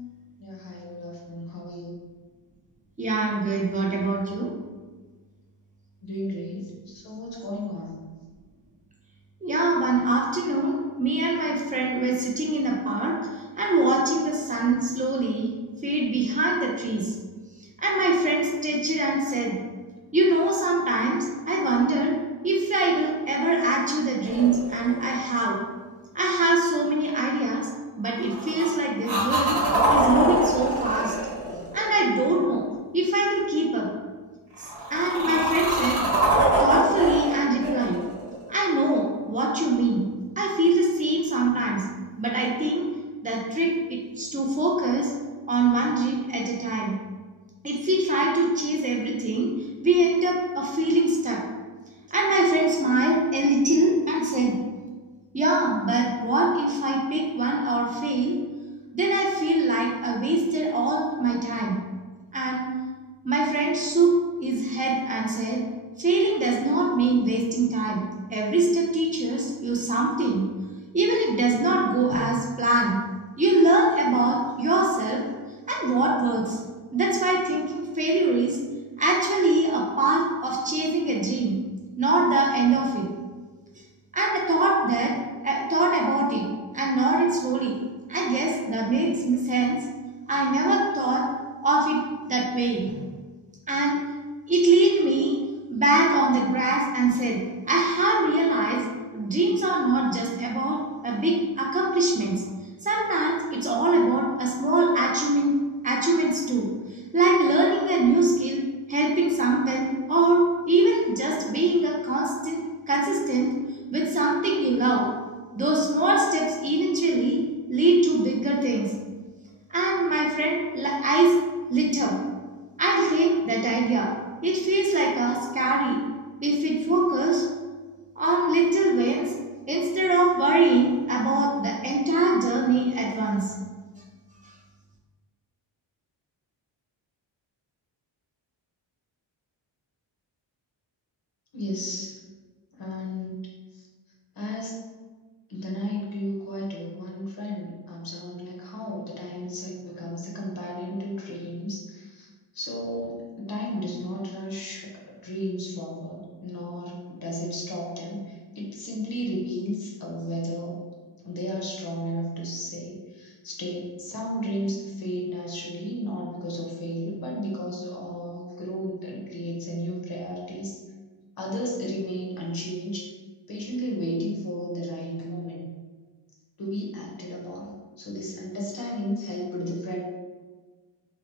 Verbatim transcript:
Yeah, hi, good afternoon. How are you? Yeah, I'm good. What about you? Doing great. So, what's going on? Yeah, one afternoon, me and my friend were sitting in a park and watching the sun slowly fade behind the trees. And my friend stitched and said, You know, sometimes I wonder if I will ever achieve the dreams and I have. I have so many ideas, but it feels like this world is moving so fast, and I don't know if I will keep up. And my friend said thoughtfully and replied, I know what you mean. I feel the same sometimes, but I think the trick is to focus on one dream at a time. If we try to chase everything, we end up a feeling stuck. And my friend smiled a little and said, Yeah, but what if I pick one or fail? Then I feel like I wasted all my time. And my friend shook his head and said, Failing does not mean wasting time. Every step teaches you something, even if it does not go as planned. You learn about yourself and what works. That's why thinking failure is actually a part of chasing a dream, not the end of it. And I thought that I thought about it and nodded slowly. I guess that makes sense. I never thought of it that way. And it leaned me back on the grass and said, I have realized dreams are not just about a big accomplishments. Sometimes it's all about a small achievement, achievements too, like learning a new skill, helping someone, or even just being a constant, consistent with something you love. Those small steps eventually lead to bigger things. And my friend li- eyes lit up. I hate that idea. It feels like a scary if it focuses on little wins instead of worrying about the entire journey at once. Yes, and as the night grew quieter, one friend observed like how the time itself becomes the companion to dreams. So, time does not rush dreams forward, nor does it stop them. It simply reveals uh, whether they are strong enough to say, stay. Some dreams fade naturally, not because of failure, but because of growth creates a new priorities. Others remain unchanged, patiently waiting for the right moment to be acted upon. So, this understanding helped the friend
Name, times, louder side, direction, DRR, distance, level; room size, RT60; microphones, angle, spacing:
voice 1, 0.4-2.0 6.0-8.0 31.4-31.8 141.5-142.2 142.8-143.4 144.4-144.7 145.5-152.3 152.5-160.8 161.2-170.8 171.4-173.1 173.5-175.6 176.6-180.0, equal, 50° left, -2 dB, 0.7 m, -33 dB
voice 2, 3.0-4.5 9.4-13.1 13.6-15.5 15.8-17.1 17.8-19.6 20.1-22.1 22.4-25.6 26.1-27.7 28.0-29.6 29.9-31.1 31.7-32.6 32.9-33.9 34.9-36.0 36.6-38.0 38.5-40.1 40.4-41.8 42.2-42.9 43.2-45.1 45.5-46.9 47.6-49.5 49.8-51.4 52.1-54.6 55.3-58.4 58.9-61.8 62.3-62.7 63.2-65.7 66.0-68.0 68.3-70.5 70.9-73.0 73.4-75.2 75.7-76.6 76.9-78.6 79.0-81.6 82.0-83.1 84.1-85.2 85.4-86.5 86.7-87.8 88.1-89.8 90.3-91.3 91.6-92.9 93.7-94.0 94.5-95.4 95.7-98.9 99.1-102.4 102.8-105.5 105.8-106.7 107.1-108.6 108.9-113.5 113.9-115.1 115.5-117.4 117.7-118.9 119.7-121.3 121.7-122.2 122.8-124.1 124.4-126.0 126.4-127.5 128.2-129.3 129.7-133.5, right 2 dB, 20° right, -1 dB, 0.3 m, -23 dB
sound 1, 24.2-25.5 28.1-28.7 29.0-32.3 34.6-38.9 42.7-42.8, right 1 dB, 55° right, 1.0 m, -24 dB
3.0 x 2.0 x 4.0 m, 1.4 s
wide cardioid pair, 175°, 48 cm